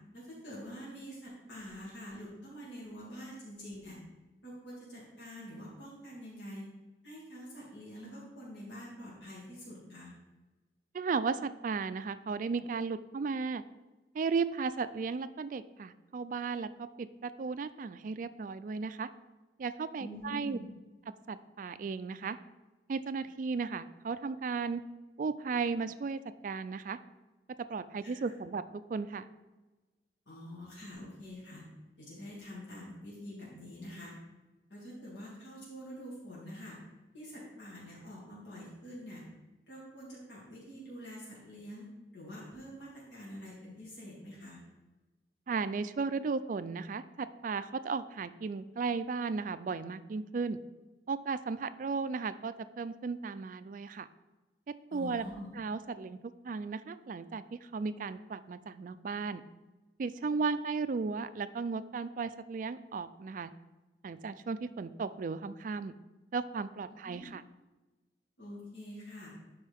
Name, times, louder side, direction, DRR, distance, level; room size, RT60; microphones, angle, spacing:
voice 1, 0.1-4.0 4.4-6.7 7.0-10.1 20.0-20.6 28.0-28.3 30.3-31.6 32.0-34.1 34.7-36.8 37.1-39.2 39.7-41.9 42.1-44.6 54.9-55.5 67.0-67.3 68.4-69.3, equal, 85° left, -6 dB, 2.4 m, -46 dB
voice 2, 10.9-13.6 14.1-19.1 19.6-20.6 21.3-22.4 22.9-24.8 25.2-27.0 27.7-28.6 28.9-29.3 45.5-50.6 51.1-54.1 54.7-55.2 55.5-56.2 56.4-59.4 60.0-63.5 64.0-66.0 66.3-67.4, right 4 dB, 45° right, 13 dB, 0.3 m, -35 dB
11.5 x 4.6 x 3.5 m, 1.2 s
head